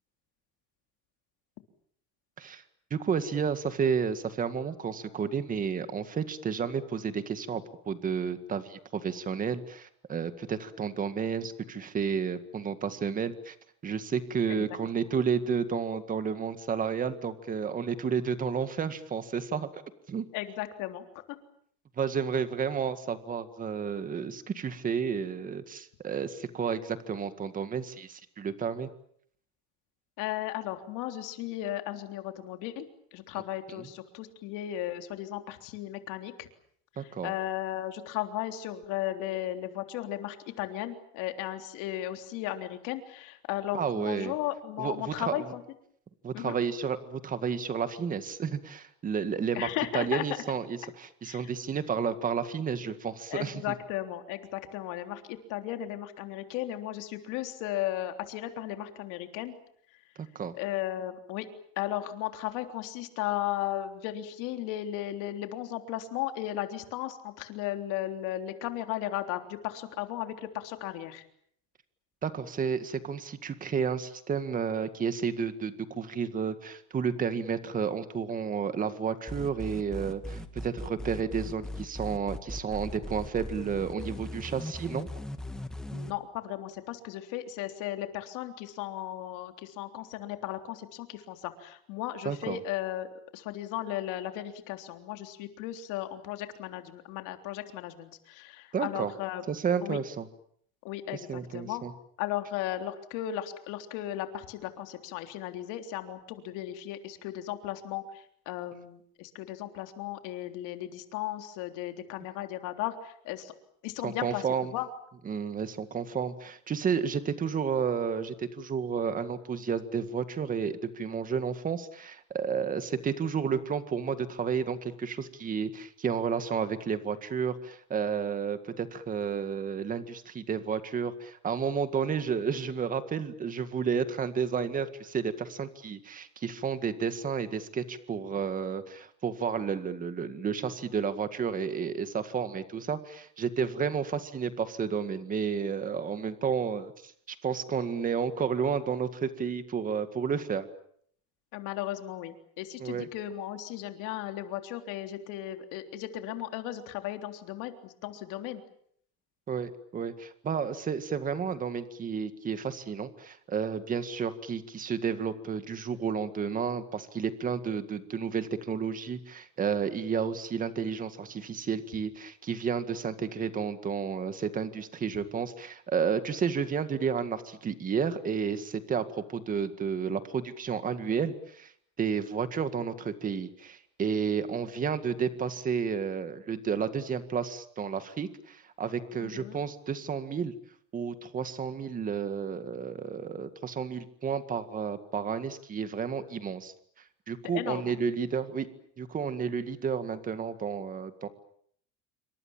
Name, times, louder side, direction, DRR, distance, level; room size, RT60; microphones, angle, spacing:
voice 1, 2.9-13.6 13.8-19.7 20.1-20.3 22.0-28.9 33.8-33.9 37.0-37.3 43.7-44.3 44.8-45.5 46.2-53.6 60.2-60.5 72.2-85.1 92.3-92.6 98.7-99.1 99.5-100.3 101.1-101.9 114.0-114.7 115.3-150.7 152.8-153.1 159.5-181.7 182.0-190.5 190.9-196.7 197.3-198.7 199.0-201.3, right 6 dB, 25° right, 11 dB, 1.9 m, -31 dB
voice 2, 20.3-21.0 30.2-36.5 37.0-45.6 46.3-46.6 49.5-50.2 51.3-51.5 53.3-59.5 60.5-61.5 61.8-71.2 85.9-99.5 99.8-100.0 100.8-101.8 102.2-113.5 113.8-114.9 151.5-158.6 189.2-189.6 197.5-197.9, left 13 dB, 75° left, 6 dB, 3.6 m, -35 dB
sound 1, 79.3-86.1, left 1 dB, ahead, 1.7 m, -38 dB
27.5 x 25.0 x 7.4 m, 0.65 s
cardioid pair, 160°, 32 cm